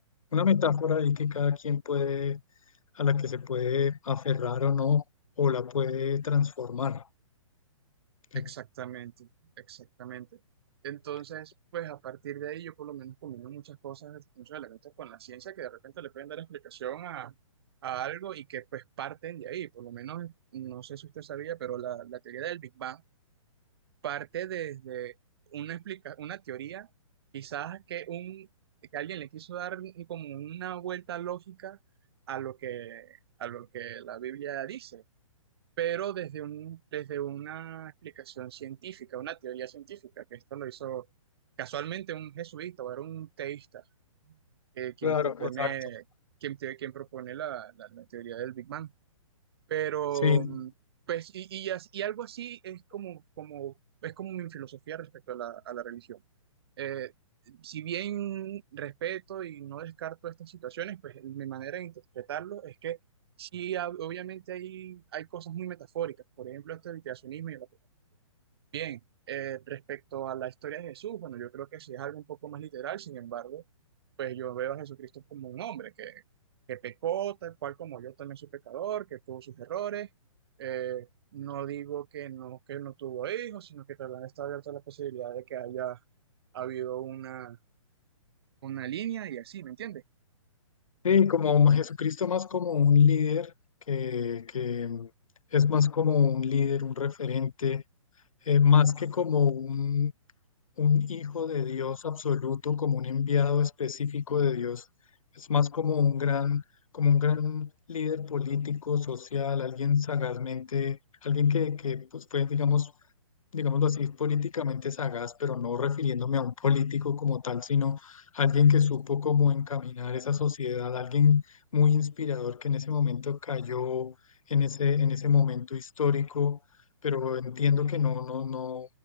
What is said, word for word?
una metáfora ahí que cada quien puede, a la que se puede aferrar o no, o la puede transformar. Exactamente, exactamente. Entonces, pues a partir de ahí yo por lo menos combino muchas cosas, muchos elementos con la ciencia que de repente le pueden dar explicación a, a algo y que pues parten de ahí. Por lo menos, no sé si usted sabía, pero la, la teoría del Big Bang parte desde una, explica una teoría, quizás que, un, que alguien le quiso dar como una vuelta lógica a lo que, a lo que la Biblia dice, pero desde un, desde una explicación científica, una teoría científica, que esto lo hizo casualmente un jesuita o era un teísta, eh, quien Claro, propone, exacto. quien, te- quien propone la, la- la teoría del Big Bang. Pero, Sí, mm, pues, y, y, as- y algo así es como, como, es como mi filosofía respecto a la, a la religión. Eh, si bien respeto y no descarto estas situaciones, pues mi manera de interpretarlo es que sí, ob- obviamente hay, hay cosas muy metafóricas, por ejemplo, esto del creacionismo y el apocalipsis. Bien, eh, respecto a la historia de Jesús, bueno, yo creo que sí es algo un poco más literal, sin embargo, pues yo veo a Jesucristo como un hombre que, que pecó, tal cual como yo también soy pecador, que tuvo sus errores. Eh, no digo que no, que no tuvo hijos, sino que también está abierta la posibilidad de que haya habido una, una línea y así, ¿me entiendes? sí, como un Jesucristo más como un líder que, que es más como un líder, un referente, eh, más que como un, un hijo de Dios absoluto, como un enviado específico de Dios. Es más como un gran, como un gran líder político, social, alguien sagazmente, alguien que, que pues fue, digamos, digámoslo así, políticamente sagaz, pero no refiriéndome a un político como tal, sino alguien que supo cómo encaminar esa sociedad, alguien muy inspirador que en ese momento cayó en ese, en ese momento histórico, pero entiendo que no, no, no.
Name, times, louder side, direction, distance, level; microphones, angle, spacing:
voice 1, 0.3-2.4 3.0-5.0 5.4-7.0 8.3-8.5 45.0-45.7 50.2-50.5 91.0-93.5 93.9-95.1 95.5-97.8 98.5-100.1 100.8-104.8 105.4-106.6 106.9-112.9 113.5-121.4 121.7-124.1 124.5-126.6 127.0-128.9, left 7 dB, 75° left, 3.4 m, -26 dB
voice 2, 8.3-9.3 9.6-10.4 10.8-17.3 17.8-23.0 24.0-25.1 25.5-26.9 27.3-28.5 28.9-31.8 32.3-35.0 35.8-41.1 41.6-43.8 44.3-44.4 44.7-46.0 46.4-48.9 49.7-50.7 51.1-53.7 54.0-56.2 56.8-57.1 57.5-63.0 63.4-67.7 68.7-69.0 69.3-73.6 74.2-76.2 76.7-80.1 80.6-86.0 86.5-87.6 88.6-90.0, right 11 dB, 45° right, 4.4 m, -37 dB
hypercardioid pair, 165°, 17 cm